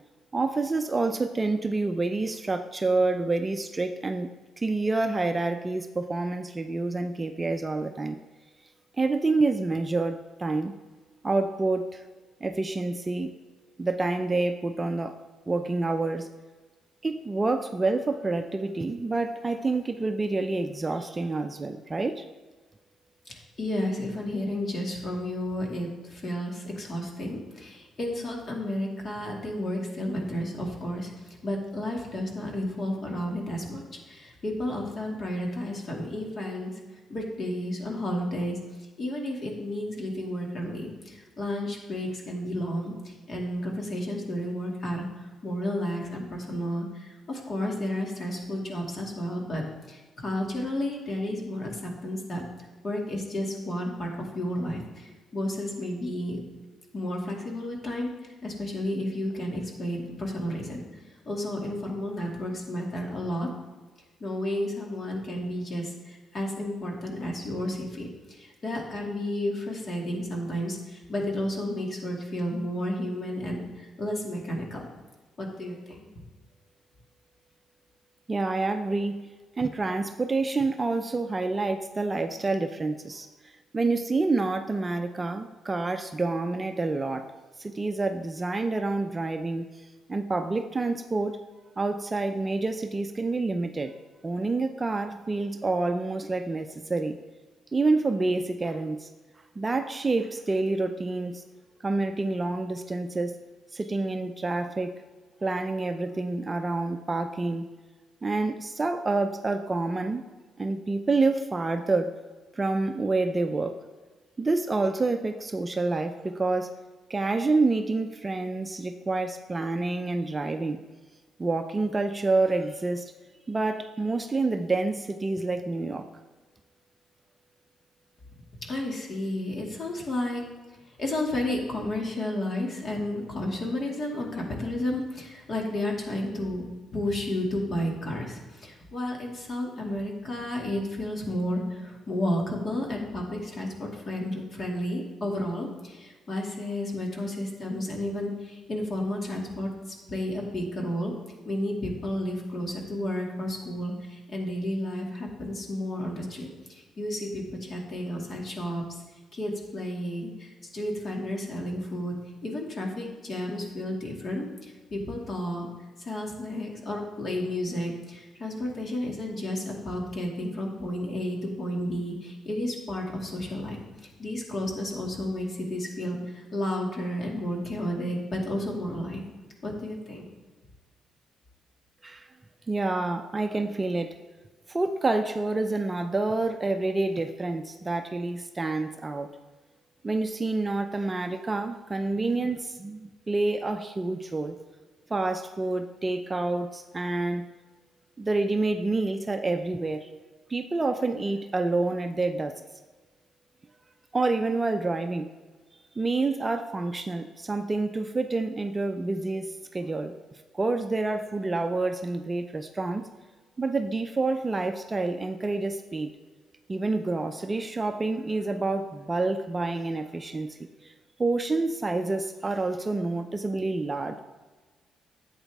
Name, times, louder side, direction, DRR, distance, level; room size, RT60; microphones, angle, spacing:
voice 1, 0.3-4.3 4.6-8.2 9.0-10.7 11.2-12.0 12.4-13.3 13.8-15.1 15.5-16.3 17.0-22.3 78.3-79.2 79.6-87.3 87.6-89.7 90.1-91.4 91.8-93.9 94.2-97.2 97.7-99.1 99.6-101.4 101.8-103.4 103.7-104.9 105.4-107.7 108.2-110.2 110.6-112.1 112.6-113.8 114.4-116.7 117.1-120.8 121.4-123.1 123.5-126.1 182.0-182.3 182.7-184.1 184.7-189.3 190.0-194.5 195.1-197.5 198.2-200.1 200.5-202.5 204.1-205.3 206.0-210.1 210.5-213.1 213.6-216.1 216.7-220.9 221.2-224.2, right 3 dB, 25° right, 7 dB, 0.5 m, -28 dB
voice 2, 23.3-36.7 37.1-38.6 39.0-45.1 45.4-52.4 52.8-56.4 56.9-60.9 61.3-63.5 64.2-74.8 75.4-76.1 128.7-130.4 131.0-136.7 136.9-151.1 151.5-158.8 159.3-162.1 162.4-165.7 166.0-173.8 174.2-179.2 179.6-180.3, left 1 dB, 40° left, 0 dB, 2.3 m, -32 dB
11.0 x 8.1 x 3.5 m, 1.3 s
cardioid pair, 90°, 0 cm